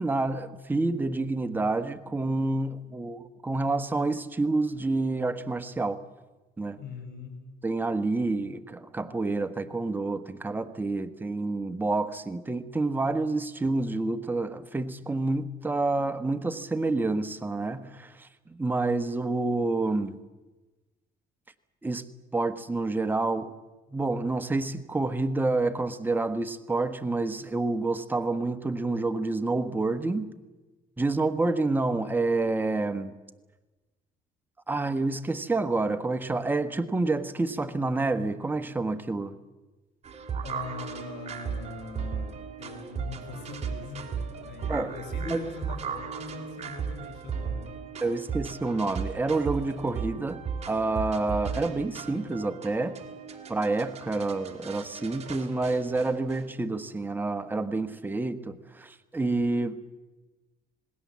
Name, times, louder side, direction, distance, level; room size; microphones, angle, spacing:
voice 1, 0.0-6.0 6.6-6.8 7.6-20.2 21.8-22.0 22.3-23.5 23.9-30.3 31.0-33.1 34.7-39.4 44.7-44.9 45.3-45.6 48.0-50.4 50.7-53.0 53.5-59.8, right 3 dB, 10° right, 1.2 m, -28 dB
voice 2, 6.8-7.4 40.4-42.3 42.6-47.7, left 4 dB, 75° left, 6.1 m, -41 dB
sound 1, 40.0-56.4, right 6 dB, 40° right, 2.9 m, -36 dB
27.0 x 19.5 x 7.4 m
cardioid pair, 110°, 17 cm